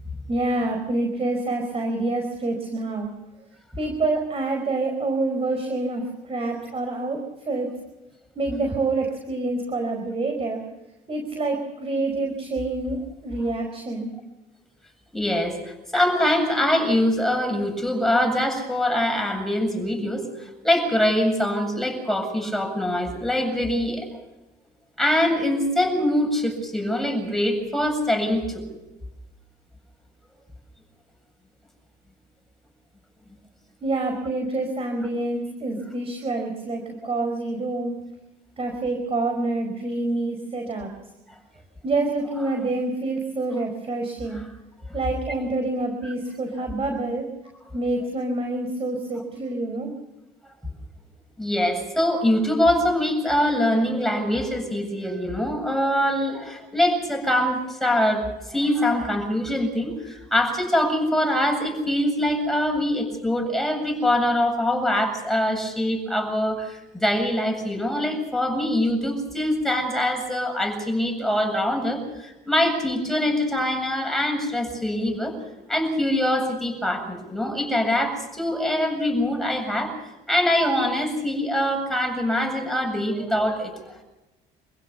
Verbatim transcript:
Yeah, Pinterest has idea streets now. People add their own version of crafts or outfits, make the whole experience collaborative. It's like creative chain reaction. Yes, sometimes I use a YouTube uh, just for uh, ambience videos like rain sounds, like coffee shop noise, library, and instant mood shifts, you know, like great for studying too. Yeah, Pinterest ambience is visual. It's like a cozy room, cafe corner, dreamy setups. Just looking at them feels so refreshing, like entering a peaceful hub bubble makes my mind so settled, you know. Yes, so YouTube also makes our learning languages easier, you know. Uh, let's uh, come uh, see some conclusion thing. After talking for us, it feels like uh, we explored every corner of how apps uh, shape our daily lives, you know. Like for me, YouTube still stands as the ultimate all-rounder, my teacher, entertainer, and stress reliever, and curiosity partner. You know, it adapts to every mood I have, and I honestly uh, can't imagine a day without it.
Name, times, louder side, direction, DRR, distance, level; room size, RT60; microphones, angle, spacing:
voice 1, 0.3-3.1 3.8-7.7 8.3-10.6 11.1-13.0 13.2-14.1 33.8-38.0 38.6-40.9 41.8-44.4 44.9-47.2 47.7-49.9, right 2 dB, 35° right, 4 dB, 5.0 m, -27 dB
voice 2, 15.1-24.1 25.0-28.6 51.4-75.4 75.7-79.9 80.3-84.0, left 1 dB, ahead, 3 dB, 7.7 m, -23 dB
27.0 x 16.0 x 7.1 m, 0.98 s
cardioid pair, 110°, 17 cm